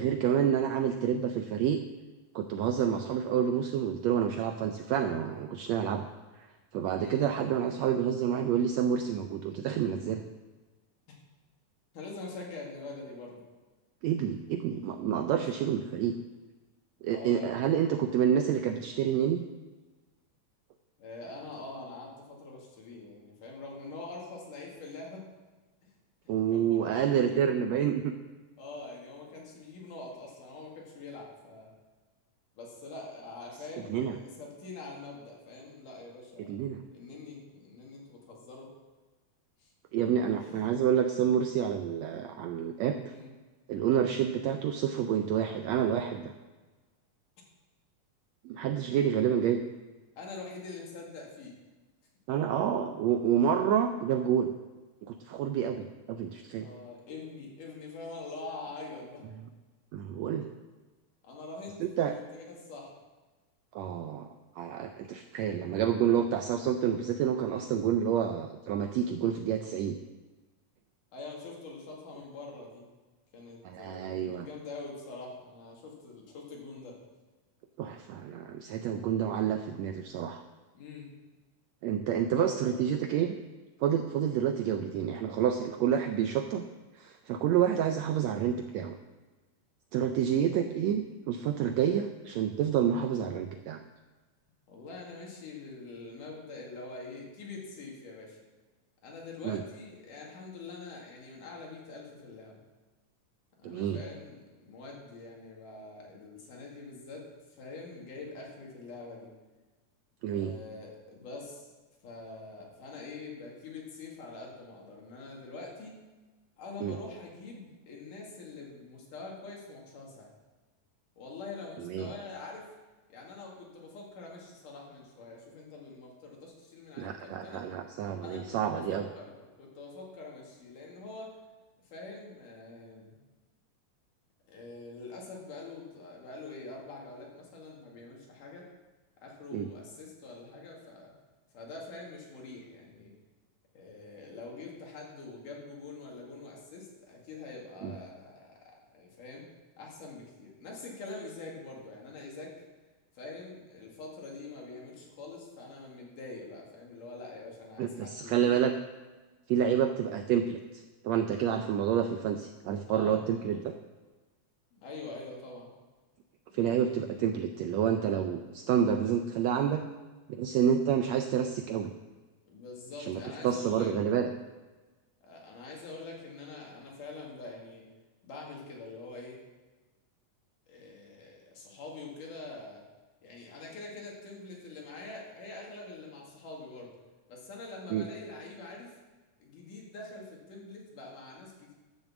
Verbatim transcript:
غير كمان ان انا عامل تربه في الفريق. كنت بهزر مع اصحابي في اول الموسم وقلت لهم انا مش هلعب فانسي، فعلا ما ما كنتش ناوي العبها. فبعد كده حد من اصحابي بيهزر معايا بيقول لي سام مرسي موجود، قلت داخل منزل انا لازم اشجع الإرادة دي برضه. ابني ابني ما ما اقدرش اشيله من الفريق. إيه- إيه، اه هل انت كنت من الناس اللي كانت بتشتري النني؟ آه، انا اه انا قعدت فترة بشتريه يعني فاهم، رغم ان هو ارخص لعيب في اللعبة. كان برضه واقل ريتيرن باين. اه يعني هو ما كانش بيجيب نقط اصلا، هو ما كانش بيلعب ف بس لا عشان ابننا ثابتين على المبدأ فاهم، لا يا باشا. ابننا النني النني انتوا بتهزروا. يا ابني انا انا عايز اقول لك سام مرسي على ال على الاب مم. الاونر شيب بتاعته صفر فاصلة واحد، انا الواحد ده محدش غيري غالبا جايبه. انا الوحيد اللي مصدق فيه. انا اه و- ومره جاب جول وكنت فخور بيه قوي قوي، انت مش متخيل. اه ابني ابني فاهم، اللي هو هعيط بقى. انا بقول لك. انا بس راهنت انت الكلمتين الصح. اه آه، انت مش متخيل لما جاب الجول اللي هو بتاع ساوثامبتون، وبالذات ان هو كان اصلا جول اللي هو دراماتيكي، جول في الدقيقه تسعين. ايوه انا شفته اللي شاطها من بره دي، كانت كانت ايوه جامده قوي بصراحه. انا شفت شفت الجون ده. تحفه. انا ساعتها الجون ده معلق في دماغي بصراحه. امم انت انت بقى استراتيجيتك ايه؟ فاضل فاضل دلوقتي جولتين، احنا خلاص يعني كل واحد بيشطب، فكل واحد عايز يحافظ على الرانك بتاعه. استراتيجيتك ايه في الفتره الجايه عشان تفضل محافظ على الرانك بتاعك؟ والله انا ماشي بالمبدأ اللي هو ايه، كيب ات سيف يا باشا. انا امم دلوقتي يعني الحمد لله انا يعني من اعلى مئة الف في اللعبه. انا جميل. فاهم مودي يعني بقى السنه دي بالذات فاهم، جايب اخري في اللعبه دي. جميل. آه بس ف... فانا ايه بكيب ات سيف على قد ما اقدر، ان انا دلوقتي انا امم بروح اجيب الناس اللي مستواها كويس وماتشها سهل. والله لو تمام. مستواي عارف يعني، انا كنت بفكر امشي صلاح من شويه، شوف انت ب- ما بترضاش تشيل من لا عليه لا لا الكابتنه. لا، صعبه انا دي، كنت صعبه دي قوي. بفكر كنت بفكر امشي لان هو فاهم آه آه للاسف بقاله بقاله ايه اربع جولات مثلا ما بيعملش حاجه، اخره اسيست ولا حاجه ف فده فاهم مش مريح يعني. آه، لو جبت حد وجاب له جون ولا جون واسيست اكيد هيبقى آه، فاهم احسن بكتير. نفس الكلام ايزاك برضو، يعني انا ايزاك فاهم الفترة دي ما بيعملش خالص، فانا متضايق بقى فاهم اللي هو لا يا باشا انا عايز بس حد خلي ي... بالك، في لعيبه بتبقى تمبلت، طبعا انت اكيد عارف الموضوع ده في الفانسي، عارف الحوار اللي هو اه التمبلت ده. ايوه ايوه طبعا. في لعيبه بتبقى تمبلت اللي هو انت لو ستاندرد لازم تخليها عندك، بحيث ان انت مش عايز ترسك قوي عشان بالظبط، ما يعني عايز تختص اقول برضه، خلي لك بالك. انا عايز اقول لك ان انا انا فعلا بقى يعني بعمل كده اللي هو ايه آه، صحابي وكده. يعني انا كده كده التمبلت اللي معايا هي اغلب اللي مع صحابي برضه، بس انا لما مم. بلاقي لعيب عارف جديد دخل في التمبلت بقى مع ناس كتير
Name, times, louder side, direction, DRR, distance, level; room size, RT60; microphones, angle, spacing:
voice 1, 0.0-1.8 2.3-6.1 6.4-6.5 6.7-10.2 14.0-16.2 17.0-19.4 26.3-28.1 33.9-34.2 36.4-36.8 39.9-43.1 43.7-46.3 48.4-49.6 52.3-54.5 55.0-56.7 59.9-60.5 61.8-62.1 63.7-64.3 64.6-70.0 73.6-74.5 77.8-80.4 81.8-83.4 83.8-86.6 86.9-89.0 89.9-93.8 99.4-99.6 103.6-104.0 110.2-110.5 116.8-117.0 121.8-122.1 127.0-129.1 139.5-139.7 147.8-147.9 157.8-158.7 159.5-160.6 161.0-163.8 166.5-169.9 170.3-171.9 173.0-174.3 187.9-188.1, right 9 dB, 80° right, 7 dB, 1.5 m, -28 dB
voice 2, 7.0-7.3 11.9-13.4 15.4-15.5 17.1-17.9 21.0-25.3 25.8-26.0 26.2-27.5 28.6-31.7 32.6-36.6 36.9-38.7 39.6-39.7 40.3-40.7 43.1-43.3 48.5-48.6 50.2-51.6 56.6-59.2 61.2-62.9 67.5-67.7 71.1-72.8 73.3-77.0 80.7-81.1 82.3-82.8 94.7-98.4 99.0-102.6 103.6-109.3 110.3-111.7 112.0-116.0 116.6-120.3 121.2-122.7 123.1-127.7 128.2-131.4 131.9-133.2 134.5-138.6 139.2-141.1 141.5-143.1 143.7-149.5 149.8-152.6 153.1-158.5 162.9-163.6 164.7-165.7 166.6-167.3 172.5-174.4 175.2-177.8 178.2-179.4 180.7-182.8 183.2-186.9 187.3-189.0 189.4-191.7, left 3 dB, 80° left, -1 dB, 3.7 m, -45 dB
12.5 x 6.4 x 7.2 m, 1.3 s
omnidirectional pair, 3.7 m